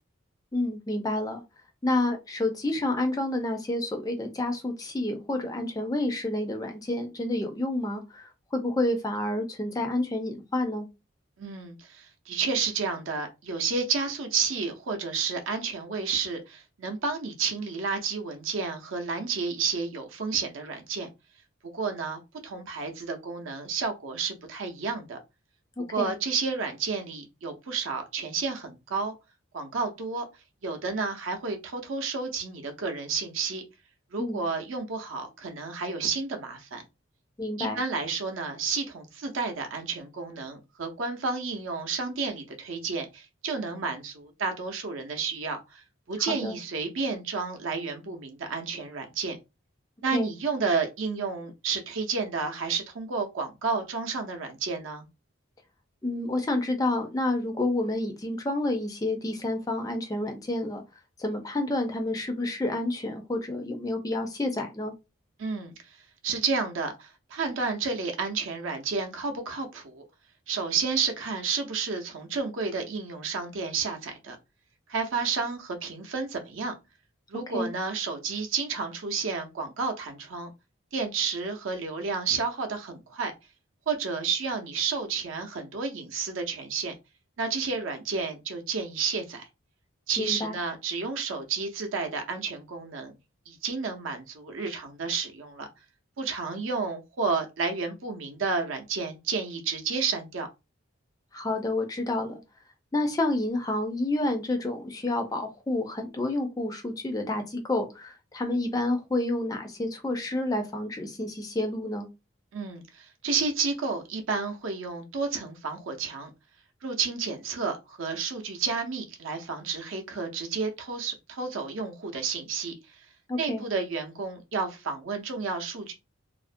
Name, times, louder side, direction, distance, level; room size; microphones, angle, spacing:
voice 1, 0.5-1.4 1.8-10.9 25.8-26.1 34.2-34.4 37.4-37.8 46.2-46.6 50.1-50.3 56.0-60.8 61.2-64.9 77.5-77.7 90.2-90.5 101.3-102.4 102.9-112.1 123.3-123.6, left 2 dB, 15° left, 0.3 m, -29 dB
voice 2, 11.4-21.1 21.7-25.2 25.9-29.2 29.5-30.2 30.6-33.6 34.1-36.8 37.6-45.8 46.1-49.4 50.0-55.0 65.4-65.7 66.2-70.0 70.5-74.4 74.9-76.7 77.3-80.5 80.9-83.3 83.9-86.9 87.4-89.5 90.1-93.1 93.5-95.7 96.2-100.5 112.5-116.3 116.8-123.0 123.3-125.9, right 5 dB, 70° right, 0.6 m, -31 dB
2.4 x 2.1 x 2.5 m
head